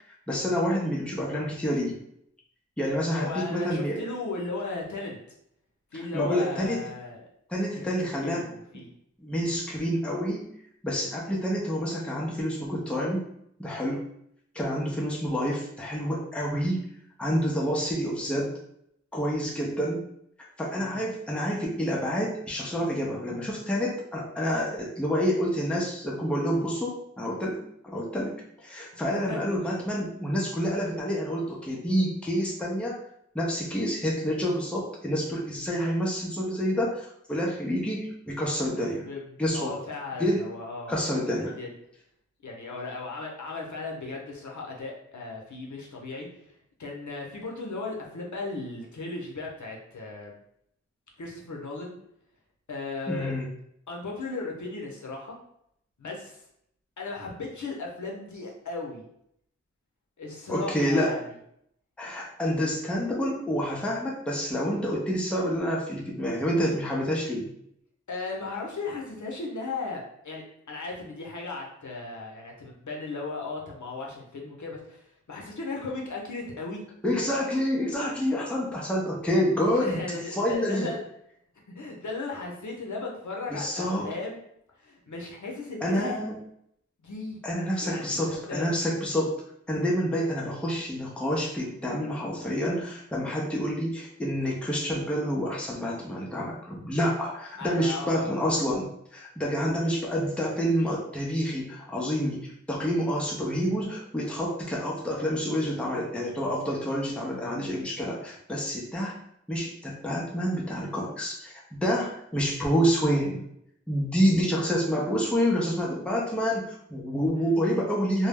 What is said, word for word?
بس أنا واحد من اللي بيشوف أفلام كتيرة ليه، يعني مثلًا هو هادّيك انا مثلًا شفت م له اللي هو تينت، في اللي ما هو باقول لك تالت تالت ده اللي خلّاها نيو فيه. mainstream أوي، بس قبل تالت هو مثلًا كان عنده فيلم اسمه good time ده حلو، كان عنده فيلم اسمه life ده حلو أوي، عنده the lost city of Z كويس جدًا، فأنا إمم. عارف أنا عارف الأبعاد الشخصية اللي هو بيجيبها، لمّا شُفت تالت أنا أنا اللي هو إيه، قُلت للناس زي ما باكون باقول لهم بُصّوا أنا قُلت لك، أنا قُلت لك، فأنا لمّا قالوا Batman والناس كلّها قلبت عليه، أنا قُلت أوكي دي case تانية نفس case Heath Ledger بالضبط، الناس بتقول إزاي هيمثّل ظُلم زي ده، وفي الآخر ييجي ويكسّر الدنيا ب guess what هو فعلًا جِه هو آه كسّر الدنيا. he did. يعني هو لأ هو عمل عمل فعلًا بجد الصراحة أداء آآ فيه مش طبيعي. كان آه، في برضه اللي هو الأفلام بقى الtrilogy بقى بتاعة كريستوفر نولان. آآ إمم. unpopular opinion الصراحة، بس أنا ما حبيتش الأفلام دي أوي الصراحة أوكي لأ يعني. understandable وهافهمك، بس لو أنت قُلت لي السبب اللي أنا في اللي في دماغي، طَب أنت ما حبيتهاش ليه؟ أه ما اعرفش ليه حسيتهاش انها يعني، انا عارف ان دي حاجه هت يعني هتبان اللي هو اه طب ما هو عشان فيلم وكده، بس ما حسيتش انها كوميك اكيوريت قوي. exactly exactly أحسنت، أحسنت أوكي good ده ده finally. اللي ده اللي انا حسيت ان انا بتفرج على بالضبط. الافلام مش حاسس انها أنا دي أنا نَفْسك يعني بالضبط، أنا مسلسلات. نَفْسك بالضبط. أنا دايمًا بايت أنا باخُش نقاش في الدم حرفيًا لمّا حد يقول لي إن كريستيان بيل هو أحسن باتمان اتعمل، لأ، ده انا مش باتمان اه أصلًا، ده يا جدعان ده مش ب ده فيلم تاريخي عظيمي، تقييمه آه super heroes ويتحط كأفضل أفلام السوبر هيروز اللي اتعملت، يعني يعتبر أفضل trilogy اتعملت، أنا ما عنديش أي مشكلة، بس ده مش ده باتمان بتاع الكوميكس، ده مش بروس وين، دي دي شخصية اسمها بروس وين وشخصية اسمها ذا باتمان و وقريبة أوي ليها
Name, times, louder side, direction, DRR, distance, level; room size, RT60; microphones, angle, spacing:
voice 1, 0.0-2.0 2.8-4.0 6.1-6.8 7.5-8.5 8.7-8.8 9.2-10.5 10.8-13.3 13.6-14.1 14.5-16.9 17.2-18.5 19.1-20.1 20.4-33.0 33.3-39.1 39.4-39.7 40.2-40.4 40.9-41.5 53.1-53.5 60.5-61.2 62.0-67.5 77.0-80.9 83.5-84.1 85.8-86.4 87.4-89.4 89.7-109.1 109.5-113.4 113.9-118.3, equal, 5° left, -3 dB, 0.5 m, -28 dB
voice 2, 3.1-5.2 5.9-7.2 7.8-8.9 20.7-21.0 29.1-29.7 39.0-39.2 39.5-41.0 41.6-41.7 42.4-46.5 46.8-50.3 51.2-51.9 52.7-53.3 53.9-55.4 56.0-56.4 57.0-59.1 60.2-61.2 68.1-76.8 79.8-81.0 81.7-84.4 84.8-86.2 87.0-87.4 87.8-88.7 97.6-98.4 117.3-117.5, left 3 dB, 75° left, -1 dB, 0.7 m, -36 dB
2.2 x 2.0 x 3.3 m, 0.73 s
wide cardioid pair, 50°, 29 cm